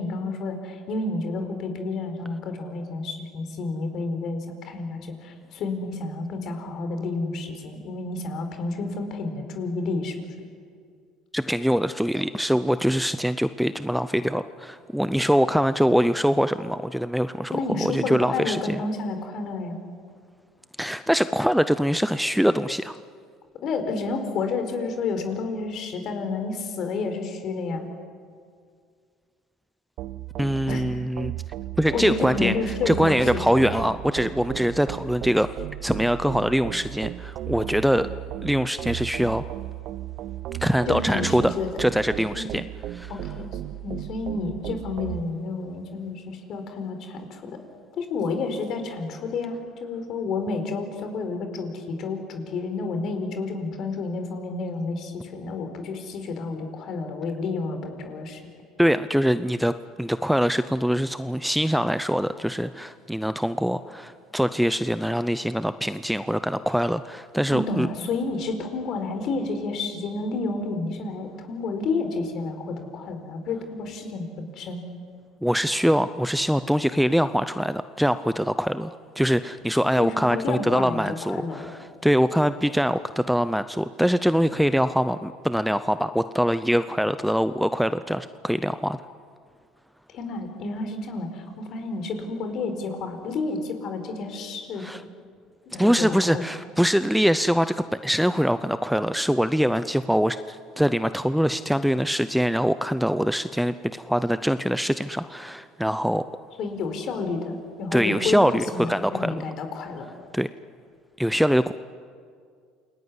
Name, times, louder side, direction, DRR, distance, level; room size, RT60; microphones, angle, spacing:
voice 1, 0.0-10.3 17.5-19.8 23.6-27.9 30.7-30.8 31.9-33.7 40.9-41.7 42.3-42.5 43.1-47.6 47.9-58.4 67.5-74.8 80.0-81.7 90.1-94.8 95.7-96.5 106.6-110.1, left 3 dB, 55° left, 7 dB, 4.6 m, -30 dB
voice 2, 11.3-18.8 20.8-23.0 30.4-31.3 31.8-32.5 32.9-38.1 38.4-39.4 40.6-41.5 41.8-42.6 42.9-43.1 58.8-59.7 60.0-67.9 75.4-89.0 94.8-95.0 95.8-106.2 107.9-109.4 110.3-110.5 111.2-111.7, equal, ahead, 13 dB, 0.7 m, -23 dB
sound 1, 30.0-45.2, right 13 dB, 55° right, 0.8 m, -35 dB
28.5 x 20.0 x 9.8 m, 2.1 s
supercardioid pair, 110°, 0 cm